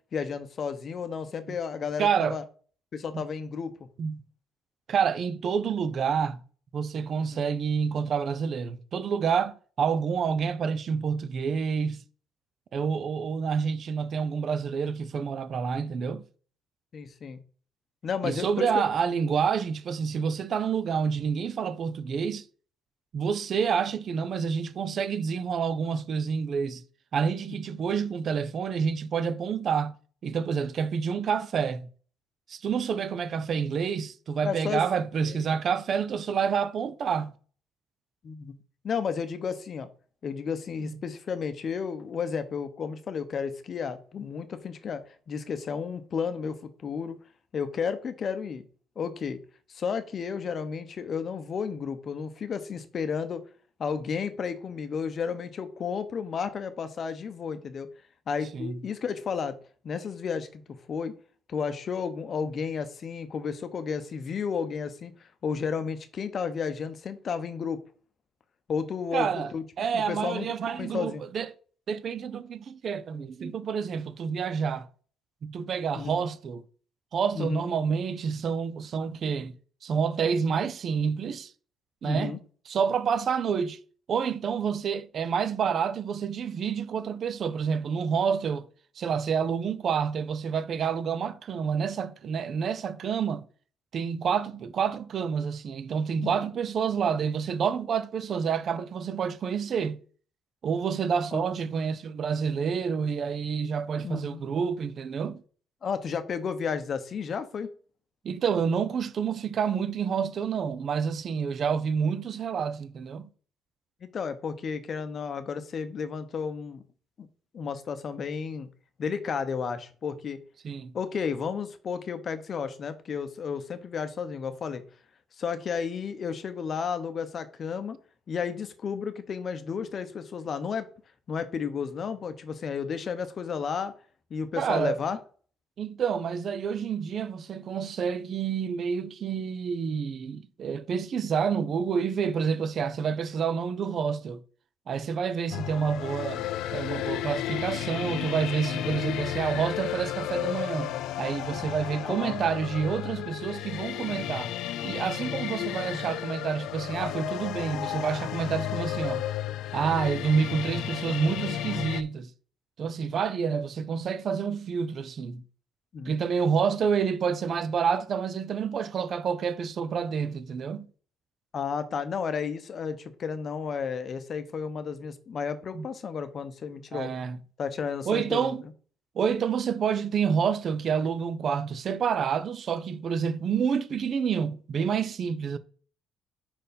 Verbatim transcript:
viajando sozinho ou não? Sempre a galera tava, Cara, o pessoal tava em grupo. cara, em todo lugar você consegue encontrar brasileiro. Todo lugar, algum, alguém é parente de um português, é, ou, ou, ou na Argentina tem algum brasileiro que foi morar pra lá, entendeu? Sim, sim. Não, E mas eu, por sobre isso que eu, a, a linguagem, tipo assim, se você tá num lugar onde ninguém fala português, você acha que não, mas a gente consegue desenrolar algumas coisas em inglês. Além de que, tipo, hoje com o telefone a gente pode apontar. Então, por exemplo, tu quer pedir um café. Se tu não souber como é café em inglês, tu vai é só pegar, isso. vai pesquisar café no teu celular e vai apontar. Uhum. Não, mas eu digo assim, ó. Eu digo assim especificamente. Eu, o exemplo, eu, como eu te falei, eu quero esquiar. Tô muito a fim de, ca- de esquecer. É um plano meu futuro. Eu quero porque quero ir. Ok. Só que eu geralmente eu não vou em grupo. Eu não fico assim esperando alguém para ir comigo. Eu geralmente eu compro, marco a minha passagem e vou, entendeu? Aí tu- Sim. isso que eu ia te falar. Nessas viagens que tu foi, tu achou algum- alguém assim, conversou com alguém assim, viu alguém assim? Ou geralmente quem tava viajando sempre tava em grupo? Ou tu, ou tu, Cara, tipo, é, o a pessoal não maioria vai costuma em ir sozinho. grupo. De- depende do que tu quer também. Se tu, por exemplo, tu viajar e tu pegar Uhum, hostel, hostel uhum, normalmente são, são o quê? São hotéis mais simples, né? uhum. Só para passar a noite. Ou então você é mais barato e você divide com outra pessoa. Por exemplo, num hostel, sei lá, você aluga um quarto, aí você vai pegar alugar uma cama. Nessa, né, nessa cama tem quatro, quatro camas, assim. Então tem quatro pessoas lá. Daí você dorme com quatro pessoas. Aí acaba que você pode conhecer. Ou você dá sorte e conhece um brasileiro e aí já pode fazer o grupo, entendeu? Ah, tu já pegou viagens assim? Já foi? Então, eu não costumo ficar muito em hostel, não. Mas assim, eu já ouvi muitos relatos, entendeu? Então, é porque, querendo, ou não, agora você levantou um- uma situação bem delicada, eu acho. Porque, Sim. ok, vamos supor que eu pego esse rocha, né? Porque eu, eu sempre viajo sozinho, igual eu falei. Só que aí eu chego lá, alugo essa cama e aí descubro que tem mais duas, três pessoas lá. Não é, não é perigoso, não? Pô, tipo assim, aí eu deixo as minhas coisas lá e o pessoal Cara, levar? então, mas aí hoje em dia você consegue meio que é, pesquisar no Google e ver, por exemplo, assim, ah, você vai pesquisar o nome do hostel. Aí você vai ver se tem uma boa, é, uma boa classificação, tu vai ver se, por exemplo, assim, ah, o hostel oferece café da manhã. Aí você vai ver comentários de outras pessoas que vão comentar. E assim como você vai achar comentários tipo assim, ah, foi tudo bem, você vai achar comentários como assim, ó, ah, eu dormi com três pessoas muito esquisitas. Então, assim, varia, né? Você consegue fazer um filtro, assim. Porque Uhum. também o hostel ele pode ser mais barato, tá? Mas ele também não pode colocar qualquer pessoa pra dentro, entendeu? Ah, tá. Não, era isso. É, tipo, querendo não, é, essa aí foi uma das minhas maiores preocupações agora, quando você me tirou, É. tá tirando Ou essas então, dúvidas. ou então você pode ter hostel que aluga um quarto separado, só que, por exemplo, muito pequenininho, bem mais simples.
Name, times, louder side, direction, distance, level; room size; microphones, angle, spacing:
voice 1, 0.1-2.4 2.9-3.7 7.3-7.4 16.9-17.4 18.0-18.8 34.4-34.8 35.2-35.5 38.2-38.6 38.8-39.9 40.2-47.2 47.5-48.6 49.0-49.4 49.7-53.4 53.8-57.9 58.3-59.6 59.8-61.1 61.5-67.8 68.7-69.6 69.9-70.5 70.8-71.2 75.9-76.2 77.3-77.7 82.0-82.4 96.2-96.3 101.3-101.5 104.0-104.5 105.8-107.7 114.0-116.8 117.2-117.3 117.5-118.7 119.0-120.4 120.9-124.8 125.4-128.0 128.3-130.9 131.3-133.9 134.3-135.2 152.0-152.4 165.9-166.1 171.5-177.1 177.6-178.5, left 6 dB, 40° left, 0.7 m, -32 dB
voice 2, 2.0-2.4 3.1-3.3 4.0-4.2 4.9-6.4 6.7-12.0 12.7-16.2 18.2-22.4 23.1-26.8 27.1-29.9 30.2-31.9 32.5-37.3 40.8-41.0 58.5-58.8 69.1-71.5 71.9-74.9 75.4-76.6 77.1-79.6 79.8-81.5 82.0-82.4 82.7-83.8 84.1-88.7 89.0-93.5 93.9-100.0 100.6-105.4 108.2-113.3 120.6-120.9 134.6-135.0 135.8-144.4 144.9-146.4 146.7-150.9 151.2-154.5 154.8-159.2 159.7-162.3 162.8-165.4 166.1-170.9 175.7-175.9 176.9-177.4 178.1-178.6 179.2-185.6, right 6 dB, 45° right, 0.5 m, -28 dB
sound 1, 145.5-162.0, left 12 dB, 75° left, 0.4 m, -33 dB
5.2 x 4.6 x 5.1 m
cardioid pair, 155°, 0 cm